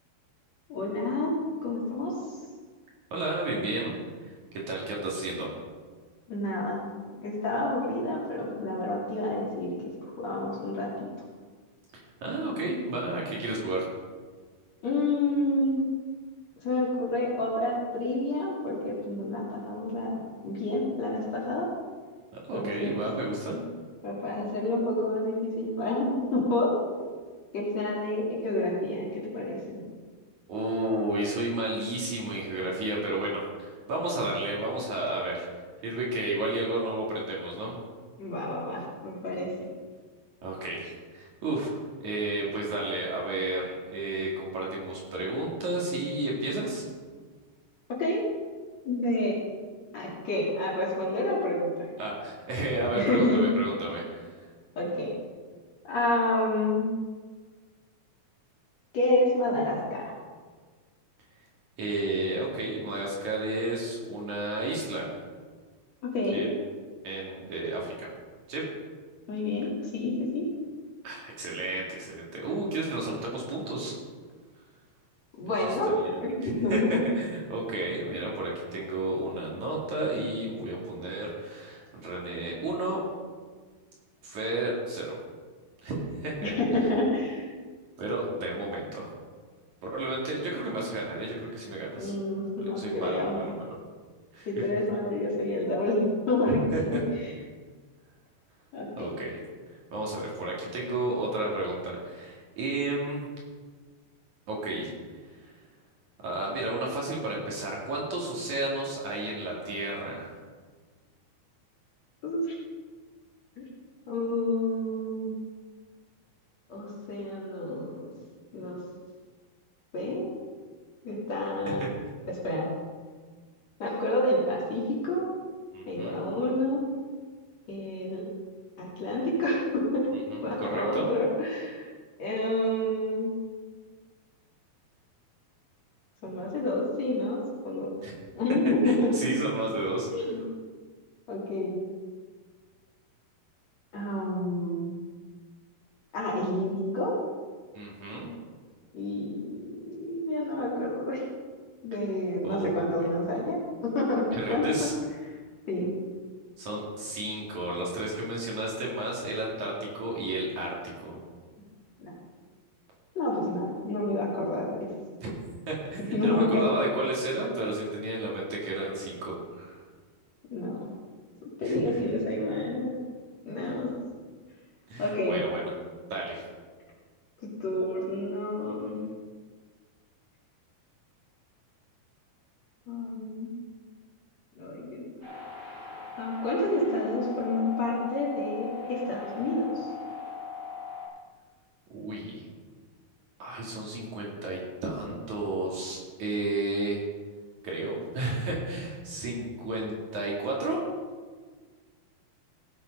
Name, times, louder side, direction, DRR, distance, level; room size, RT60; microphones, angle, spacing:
voice 1, 0.7-1.3 1.6-2.1 6.3-6.9 7.2-9.7 10.0-10.9 14.8-15.8 16.6-21.7 22.5-23.0 24.0-26.7 27.0-27.1 27.5-29.8 38.2-39.5 47.9-48.2 48.8-49.4 49.9-51.7 52.9-53.5 54.8-55.1 55.8-56.9 58.9-60.1 66.0-66.5 69.3-70.5 75.4-75.9 76.2-77.1 86.4-87.5 91.9-93.4 94.4-97.0 98.7-99.1 112.2-112.5 113.6-113.7 114.1-115.4 116.7-118.1 118.5-118.8 119.9-120.4 121.0-121.9 122.3-122.8 123.8-125.3 125.9-126.9 127.7-128.3 128.8-130.1 130.4-131.9 132.2-133.3 136.2-137.9 138.4-139.2 140.1-140.4 141.3-141.8 143.9-145.0 146.1-147.2 148.9-151.2 151.8-154.9 155.7-155.9 163.2-164.9 166.1-166.7 170.5-170.9 171.4-173.0 173.5-173.9 175.0-175.4 177.6-179.0 182.9-183.5 184.6-185.3 185.6-185.8 186.2-189.9, left 1 dB, 45° left, -4 dB, 3.7 m, -29 dB
voice 2, 3.1-4.3 4.7-5.5 11.9-13.9 22.5-23.6 30.5-35.5 35.8-37.8 40.4-41.8 42.0-46.8 52.0-54.5 61.8-65.1 66.3-66.5 67.0-68.1 68.5-68.7 71.0-74.0 76.0-76.1 76.4-83.0 84.2-85.2 85.8-86.5 88.0-89.1 89.9-92.1 92.8-93.6 94.3-94.7 96.7-97.0 99.0-99.4 99.9-103.3 104.5-104.9 105.3-105.6 106.2-110.3 121.7-121.9 125.7-126.3 130.3-131.2 138.0-138.1 138.8-140.3 147.7-148.3 152.4-153.0 154.3-154.9 156.6-161.3 165.2-165.3 165.7-169.8 171.6-172.0 173.7-173.8 174.9-175.6 176.1-176.4 191.9-192.5 193.4-197.0 197.6-200.9, right 2 dB, 55° right, -3 dB, 3.7 m, -32 dB
sound 1, 185.2-191.1, left 6 dB, 15° right, 4.7 m, -40 dB
17.5 x 7.9 x 5.4 m, 1.5 s
omnidirectional pair, 4.4 m